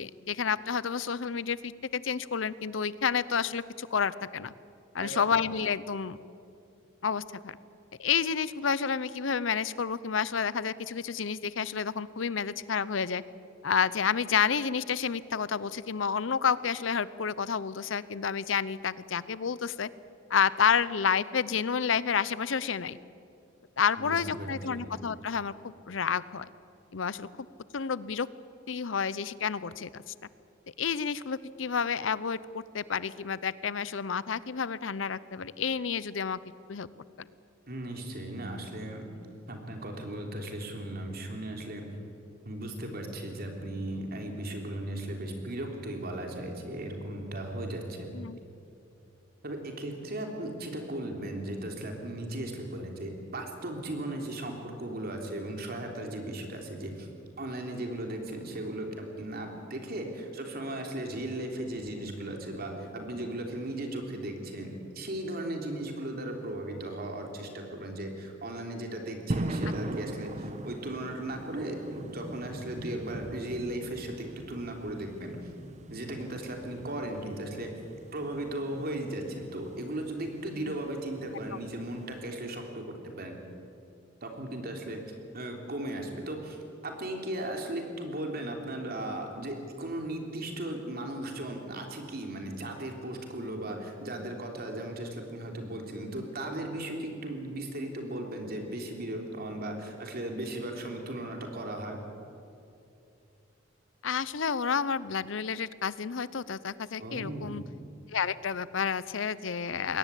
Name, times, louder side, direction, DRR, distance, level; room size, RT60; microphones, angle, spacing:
voice 1, 0.0-4.5 4.9-6.2 7.0-7.6 8.0-13.2 13.6-19.9 20.3-23.0 23.8-26.5 26.9-27.3 27.7-28.3 28.7-30.1 30.8-32.4 32.7-36.4 36.7-36.9 37.2-37.3 48.1-48.4 104.0-107.6 108.1-110.0, left 6 dB, 80° left, 18 dB, 0.7 m, -30 dB
voice 2, 24.0-24.9 37.7-39.1 39.5-41.9 42.4-48.1 49.4-57.1 57.4-75.5 75.9-77.7 78.1-83.4 84.2-85.0 85.3-86.6 86.8-102.0 107.0-107.6, right 1 dB, 55° right, 3 dB, 3.4 m, -37 dB
sound 1, 69.3-82.2, right 1 dB, 40° right, 1.2 m, -40 dB
22.0 x 18.0 x 8.4 m, 2.6 s
head